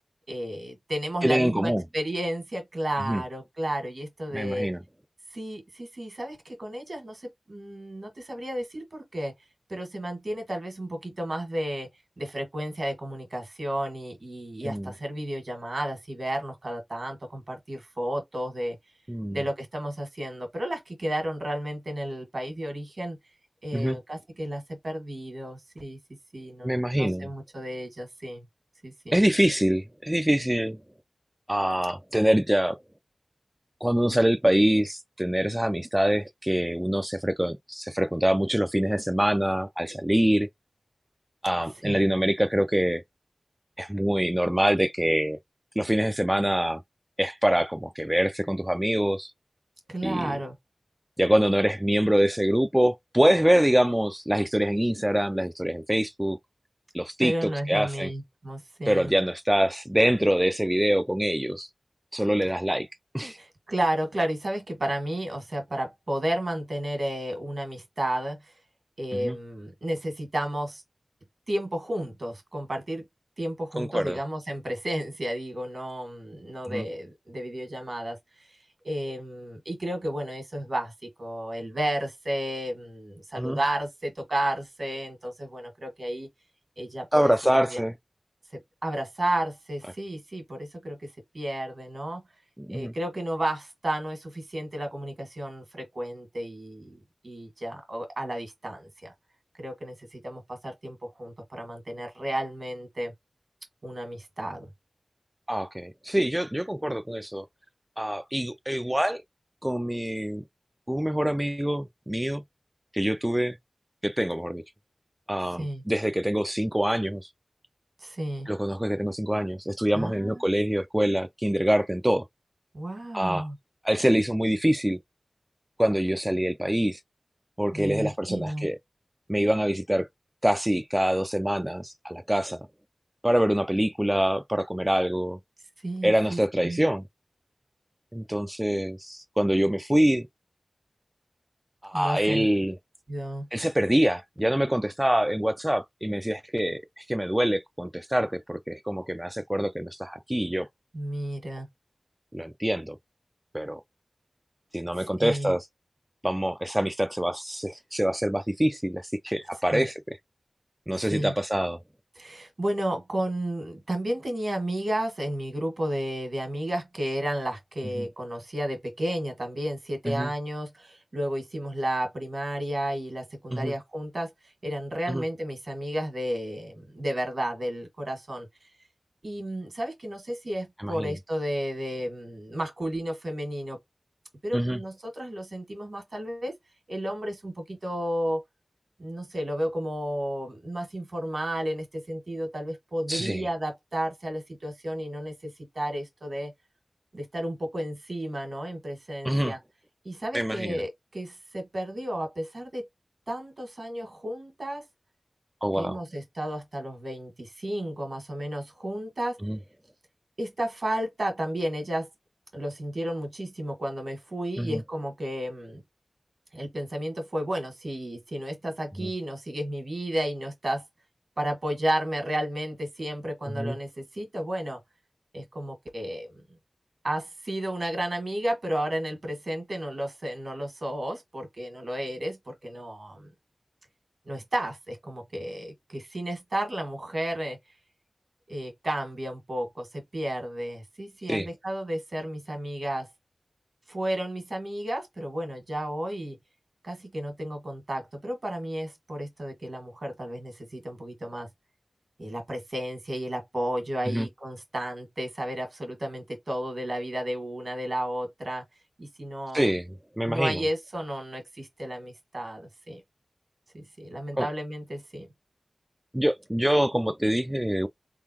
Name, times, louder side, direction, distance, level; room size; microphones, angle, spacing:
voice 1, 0.3-4.7 5.3-9.3 9.7-11.9 12.2-18.8 19.3-23.2 23.6-26.0 26.3-28.4 28.8-29.2 41.8-42.0 49.9-50.5 57.2-59.1 63.4-68.4 69.0-70.8 71.5-73.0 73.4-78.2 78.8-80.9 81.2-86.3 86.8-87.3 87.7-87.8 88.5-91.0 91.3-92.2 92.7-99.1 99.6-103.1 103.8-104.6 115.6-115.8 118.0-118.5 119.9-120.4 122.7-123.5 127.7-128.7 135.8-136.8 141.9-142.5 143.1-143.5 150.9-151.7 155.0-155.5 159.7-159.8 161.0-161.3 162.2-174.3 174.6-178.5 179.2-183.8 184.4-186.5 186.9-188.4 189.0-196.5 197.1-199.6 200.0-202.9 203.3-204.8 205.8-209.4 210.4-212.1 212.5-215.8 216.5-220.8 221.4-224.8 225.3-226.4 227.0-233.3 234.3-237.6 238.5-243.1 243.9-246.4 246.8-251.5 252.2-258.6 259.0-259.7 260.2-263.0 263.7-265.3, right 1 dB, 75° right, 1.7 m, -32 dB
voice 2, 1.2-1.8 3.0-3.2 4.3-4.8 14.6-14.9 19.1-19.4 23.7-24.0 26.6-27.3 29.1-30.8 31.5-32.8 33.8-40.5 41.4-43.0 43.8-45.4 45.8-46.8 47.2-49.3 50.0-50.4 51.2-56.4 56.9-58.1 58.9-61.7 62.1-62.9 63.1-63.4 69.1-69.4 73.8-74.2 76.7-76.8 83.4-83.6 87.1-87.9 92.6-92.9 105.5-107.5 108.0-109.2 109.6-110.4 110.9-112.4 112.9-113.6 114.0-114.6 115.3-117.3 118.5-122.2 123.1-123.5 123.8-125.0 125.8-127.0 127.6-128.8 129.3-130.1 130.4-132.7 133.2-135.4 136.0-137.0 138.1-140.3 141.8-142.8 143.5-150.7 152.3-153.0 153.5-153.8 154.7-155.7 156.2-160.2 160.9-161.8 168.0-168.1 170.0-170.3 173.5-173.7 175.1-175.2 180.8-181.1 184.5-184.8 193.1-193.5 199.2-199.5 200.3-200.8 205.6-206.0 209.4-209.6 214.6-214.8 219.0-219.1 223.5-223.8 241.3-241.5 254.1-254.3 259.5-259.9 260.2-260.6 264.4-264.5 266.1-267.9, equal, 15° right, 0.3 m, -25 dB
3.7 x 3.4 x 2.9 m
wide cardioid pair, 50°, 0 cm